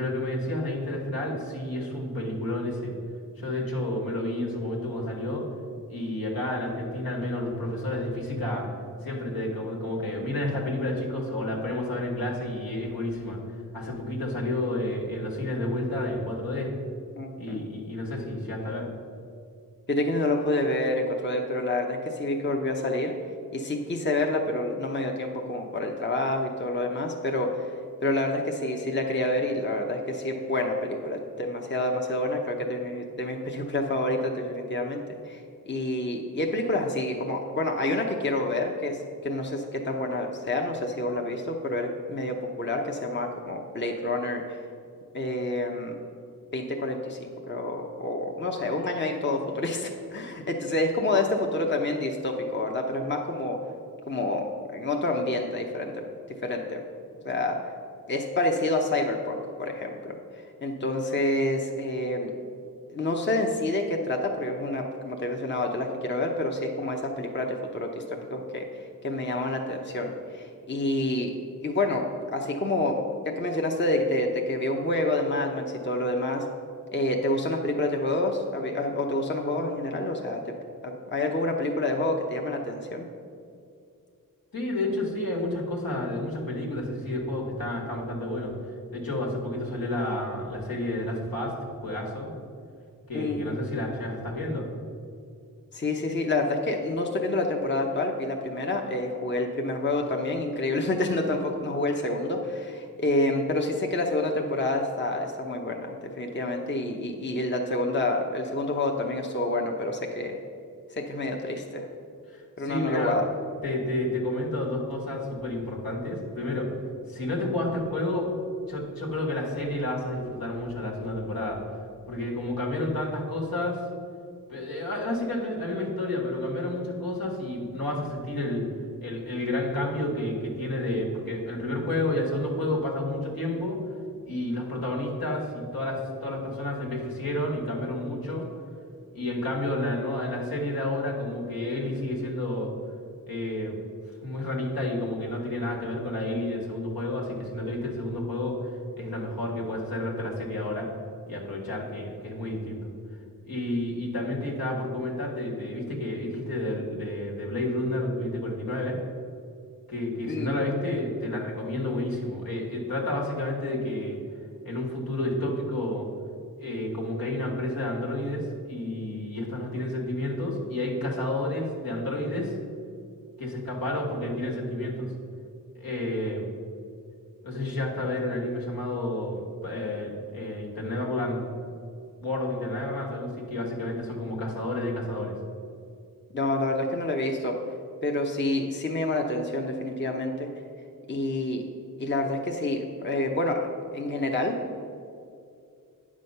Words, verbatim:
Lo que me decías de Interestelar, sí, es un peliculón ese. Yo de hecho me lo vi en su momento cuando salió y acá en Argentina al menos los profesores de física siempre te como, como que miren esta película chicos o la ponemos a ver en clase y es buenísima. Hace poquito salió eh, en los cines de vuelta en cuatro D y, y, y no sé si llegaste a ver. Fíjate que no lo pude ver en cuatro D, pero la verdad es que sí vi que volvió a salir y sí quise verla, pero no me dio tiempo como por el trabajo y todo lo demás, pero, pero la verdad es que sí, sí la quería ver y la verdad es que sí es buena película, demasiado, demasiado buena, creo que es de, mi, de mis películas favoritas definitivamente. Y, y hay películas así, como, bueno, hay una que quiero ver, que, es, que no sé qué tan buena sea, no sé si vos la has visto, pero es medio popular, que se llama como Blade Runner eh, veinte cuarenta y cinco, creo, o no sé, un año ahí todo futurista. Entonces es como de este futuro también distópico, ¿verdad? Pero es más como, como en otro ambiente diferente, diferente. O sea, es parecido a Cyberpunk, por ejemplo. Entonces, eh, no sé en sí de qué trata, porque es una, como te he mencionado, de las que quiero ver, pero sí es como esas películas de futuro distópicos que, que me llaman la atención. Y, y bueno, así como, ya que mencionaste de, de, de que vi un juego de Mad Max y todo lo demás, eh, ¿te gustan las películas de juegos? ¿O te gustan los juegos en general? O sea, te, ¿hay alguna película de juego que te llame la atención? Sí, de hecho sí, hay muchas cosas, hay muchas películas así de juegos que están, están bastante buenos. De hecho, hace poquito salió la, la serie de Last of Us, juegazo, que, que no sé si la ya estás viendo. Sí, sí, sí, la verdad es que no estoy viendo la temporada actual, vi la primera, eh, jugué el primer juego también, increíblemente no, tampoco, no jugué el segundo, eh, pero sí sé que la segunda temporada está, está muy buena, definitivamente, y, y, y la segunda, el segundo juego también estuvo bueno, pero sé que, sé que es medio triste, pero no, sí, no lo he jugado. Te, te, te comento dos cosas súper importantes. Primero, si no te jugaste el juego, yo, yo creo que la serie la vas a disfrutar mucho la segunda temporada, porque como cambiaron tantas cosas, básicamente es la misma historia, pero cambiaron muchas cosas y no vas a sentir el, el, el gran cambio que, que tiene de... Porque el primer juego y el segundo juego pasan mucho tiempo y los protagonistas y todas las, todas las personas envejecieron y cambiaron mucho, y en cambio en la, ¿no? en la serie de ahora como que Ellie sigue siendo eh, muy rarita y como que no tiene nada que ver con la Ellie del segundo juego, así que si no te viste el segundo juego es lo mejor que puedes hacer, verte la serie ahora y aprovechar que, que es muy distinto. Y, y también te estaba por comentar, te, te viste que dijiste de, de, de Blade Runner veinte cuarenta y nueve, que, que si no la viste te la recomiendo buenísimo. Eh, eh, trata básicamente de que en un futuro distópico eh, como que hay una empresa de androides y, y estos no tienen sentimientos y hay cazadores de androides que se escaparon porque tienen sentimientos. Eh, no sé si ya está a ver un anime llamado eh, eh, Interneverland World Internet, algo así, que básicamente son como cazadores de cazadores. No, la verdad es que no lo he visto, pero sí, sí me llama la atención definitivamente. Y, y la verdad es que sí, eh, bueno, en general,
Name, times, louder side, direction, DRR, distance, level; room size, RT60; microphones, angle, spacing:
voice 1, 0.0-2.9 3.4-5.5 5.9-8.7 9.0-13.4 13.7-16.7 17.4-18.9 84.5-88.5 88.9-91.6 91.8-92.3 93.1-94.7 112.3-113.3 113.6-116.7 117.1-118.3 118.7-121.6 122.1-123.8 124.5-128.7 129.0-133.8 134.3-138.5 139.1-142.7 143.3-143.8 144.2-150.9 151.3-152.9 153.4-159.0 159.9-164.2 164.6-166.1 166.6-172.6 173.4-175.1 175.8-176.5 177.4-181.8 182.2-185.4, left 1 dB, 80° left, 0 dB, 1.7 m, -30 dB
voice 2, 17.2-17.6 19.9-23.1 23.5-27.7 28.0-44.6 45.1-46.0 46.5-53.6 54.1-54.4 54.7-56.0 56.4-56.8 57.2-57.6 58.1-60.2 60.6-62.3 62.9-68.0 68.3-71.3 71.6-76.5 76.9-80.4 80.8-83.1 93.1-93.6 95.7-110.4 110.9-111.9 112.6-113.3 160.3-160.7 186.3-187.6 188.0-190.5 191.1-191.6 192.0-193.7 193.9-194.6, left 2 dB, 30° left, 2 dB, 0.8 m, -28 dB
9.3 x 6.2 x 5.4 m, 2.4 s
wide cardioid pair, 85°, 35 cm